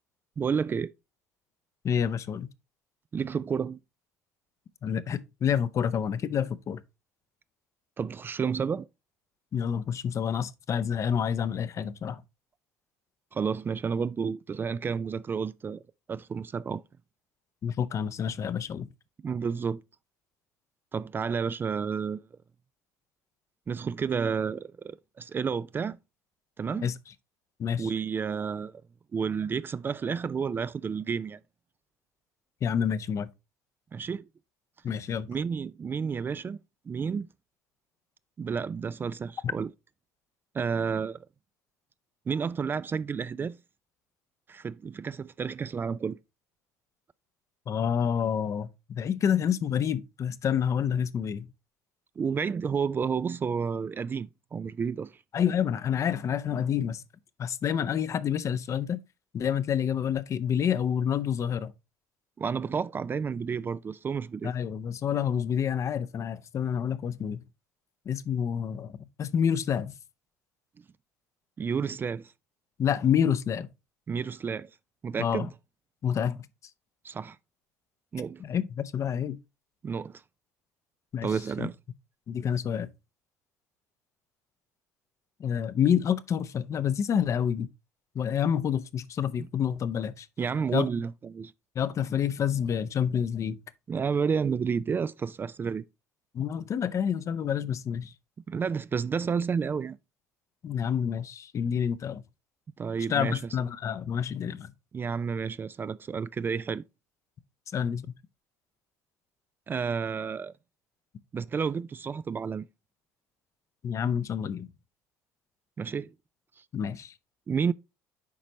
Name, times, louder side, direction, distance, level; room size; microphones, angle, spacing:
voice 1, 0.4-0.9 3.1-3.8 8.0-8.9 13.3-15.8 16.1-16.8 19.2-19.8 20.9-22.3 23.7-26.0 26.6-26.9 27.8-28.8 29.1-31.4 33.9-34.3 35.3-36.6 36.9-37.3 38.4-39.7 40.5-41.2 42.3-43.6 44.5-46.2 52.2-55.2 62.4-64.5 71.6-72.3 74.1-74.7 75.0-75.5 77.0-77.4 78.1-78.4 79.8-80.2 81.2-81.8 90.4-91.5 93.9-95.8 98.5-100.0 102.8-103.4 104.9-106.8 109.7-110.5 111.3-112.7 115.8-116.1 117.5-117.7, right 6 dB, 30° right, 0.3 m, -30 dB
voice 2, 1.8-2.5 4.8-6.8 9.5-12.2 17.6-18.9 26.8-26.9 27.6-27.9 32.6-33.3 34.8-35.3 47.7-51.5 55.3-57.0 57.4-59.0 59.3-61.7 64.4-67.4 68.1-69.9 72.8-73.7 75.2-75.5 76.0-76.4 78.4-79.4 81.1-81.7 82.3-82.9 85.4-87.7 88.1-90.3 90.7-90.9 91.8-93.6 96.3-98.1 100.6-102.2 103.1-104.7 107.7-108.1 113.8-114.7 116.7-117.1, left 8 dB, 40° left, 0.6 m, -28 dB
8.4 x 5.1 x 3.0 m
hypercardioid pair, 65°, 8 cm